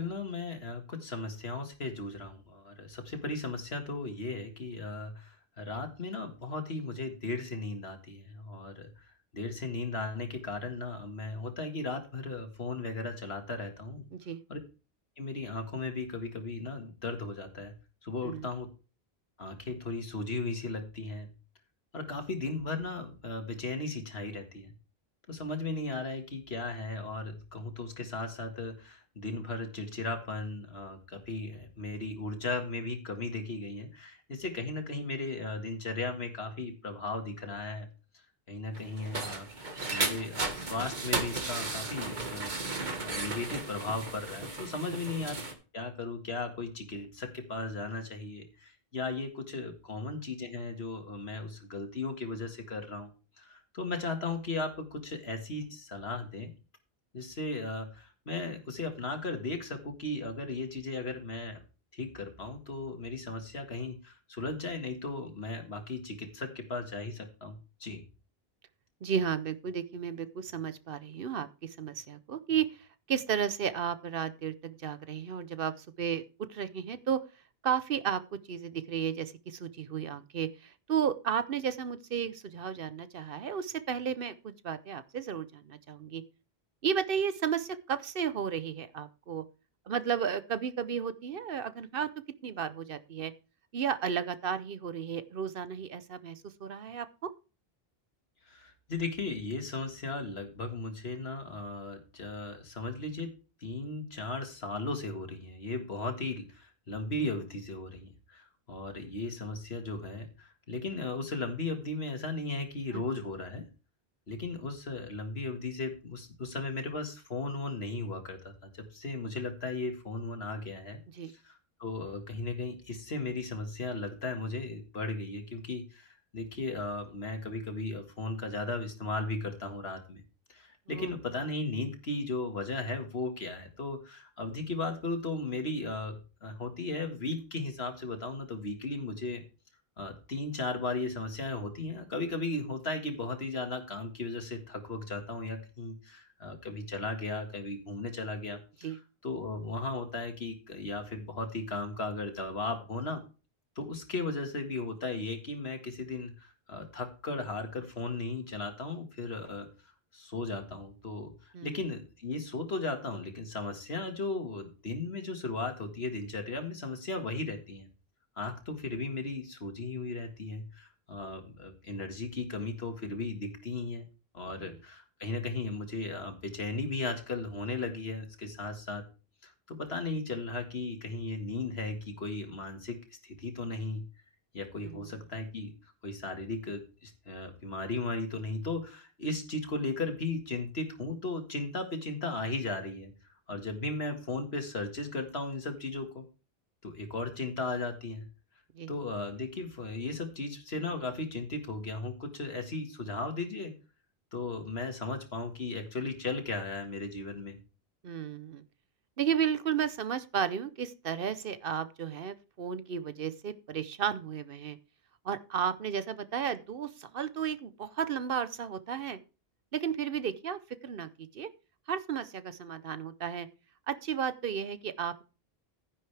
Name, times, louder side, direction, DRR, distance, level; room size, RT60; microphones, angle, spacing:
voice 1, 0.0-9.1 9.3-14.1 14.5-14.6 15.2-17.7 18.0-18.7 19.4-21.3 21.9-24.7 25.3-37.9 38.5-39.5 39.9-42.5 43.0-45.3 45.7-53.1 53.4-56.5 57.1-61.6 61.9-68.0 98.5-103.3 103.6-113.7 114.3-121.0 121.3-130.2 130.5-139.4 140.0-148.9 149.2-153.2 153.8-159.7 160.1-167.9 168.4-174.1 174.3-179.0 179.4-183.0 183.2-184.0 184.5-185.7 186.0-193.1 193.5-196.2 196.8-198.2 198.9-203.7 204.3-207.6, left 3 dB, 80° left, 5 dB, 2.1 m, -36 dB
voice 2, 14.1-14.4 18.2-18.5 44.9-45.0 69.0-77.2 77.6-86.2 86.8-89.4 89.9-92.1 92.4-93.3 93.7-97.3 112.9-113.0 121.1-121.3 130.9-131.1 148.8-149.0 161.5-161.8 174.6-174.8 184.8-185.2 198.7-198.9 208.0-208.6 209.2-214.8 215.2-219.2 219.7-221.5 221.9-223.5 223.9-225.2, right 8 dB, 65° right, 13 dB, 0.9 m, -33 dB
sound 1, 38.7-45.5, right 3 dB, 50° right, 1.7 m, -35 dB
11.0 x 10.0 x 3.4 m, 0.33 s
omnidirectional pair, 1.0 m